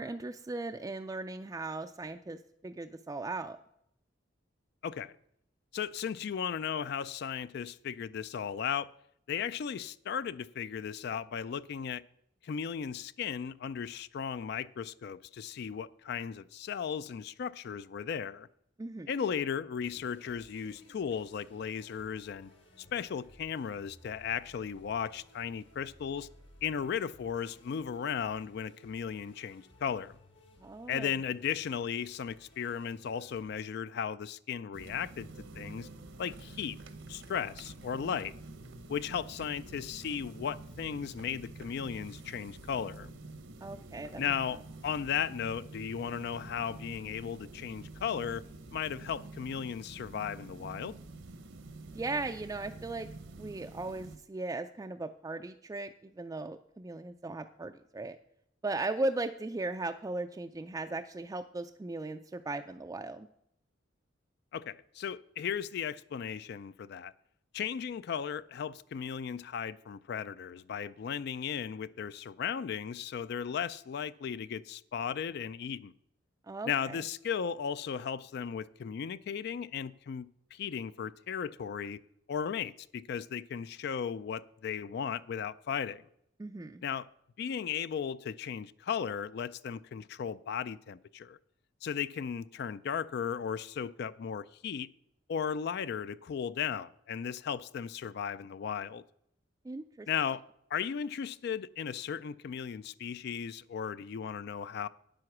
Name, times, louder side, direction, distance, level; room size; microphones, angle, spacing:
voice 1, 0.0-3.6 18.8-19.1 30.6-31.1 43.6-44.3 51.9-53.1 53.4-58.2 58.6-63.3 76.4-77.0 86.4-86.8 99.6-100.1, right 2 dB, 20° right, 0.3 m, -37 dB
voice 2, 4.8-5.1 5.7-8.9 9.3-12.0 12.4-18.5 19.1-22.5 22.8-26.3 26.6-30.2 30.9-35.3 35.6-35.9 36.2-36.8 37.1-38.3 38.9-43.1 44.2-48.5 48.7-51.0 64.5-67.1 67.5-75.9 76.6-82.0 82.3-86.0 86.8-87.1 87.4-91.4 91.8-94.9 95.3-99.0 100.1-100.4 100.7-104.9, left 7 dB, 60° left, 0.3 m, -36 dB
sound 1, 19.8-33.6, left 1 dB, 75° left, 2.7 m, -59 dB
sound 2, 34.7-54.2, right 2 dB, 80° right, 1.0 m, -48 dB
9.3 x 7.8 x 5.9 m
head